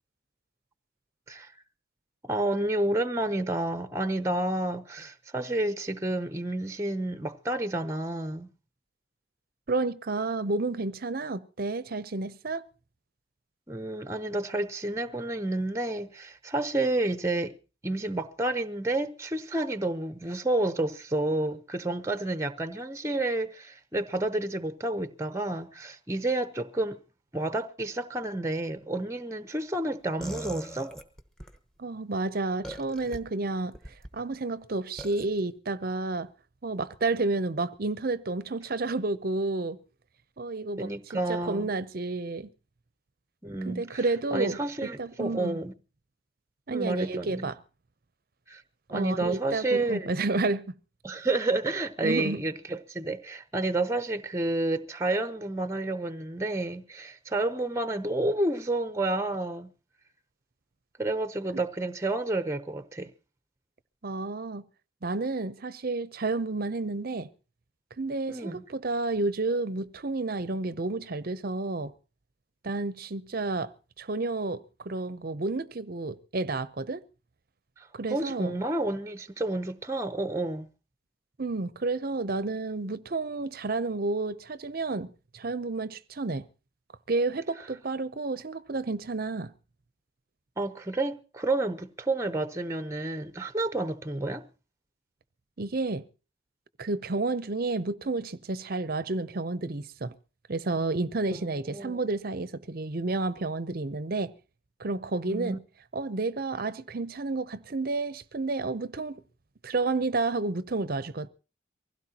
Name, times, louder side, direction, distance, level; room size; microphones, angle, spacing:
voice 1, 2.2-8.5 13.7-17.5 17.8-27.0 27.3-30.9 40.8-41.7 43.4-45.7 46.7-47.5 48.5-48.6 48.9-50.1 51.0-59.7 61.0-63.1 68.3-68.6 77.8-80.7 87.6-87.7 90.6-94.5 101.4-102.0 105.3-105.6, right 2 dB, 15° right, 0.7 m, -30 dB
voice 2, 9.7-12.6 31.8-33.7 34.1-36.3 36.6-39.8 40.4-42.5 43.7-45.6 46.7-47.6 48.9-50.7 52.0-52.4 64.0-64.6 65.0-67.3 68.0-71.9 72.6-73.7 74.0-77.0 77.9-78.5 81.4-86.4 87.1-89.5 95.6-96.0 96.8-100.1 100.5-104.3 104.8-105.6 105.9-109.2 109.6-111.3, right 3 dB, 50° right, 0.7 m, -30 dB
sound 1, 30.2-31.6 32.6-33.2 33.7-34.1 35.0-35.3, right 1 dB, 5° left, 1.1 m, -40 dB
24.0 x 16.0 x 2.9 m
head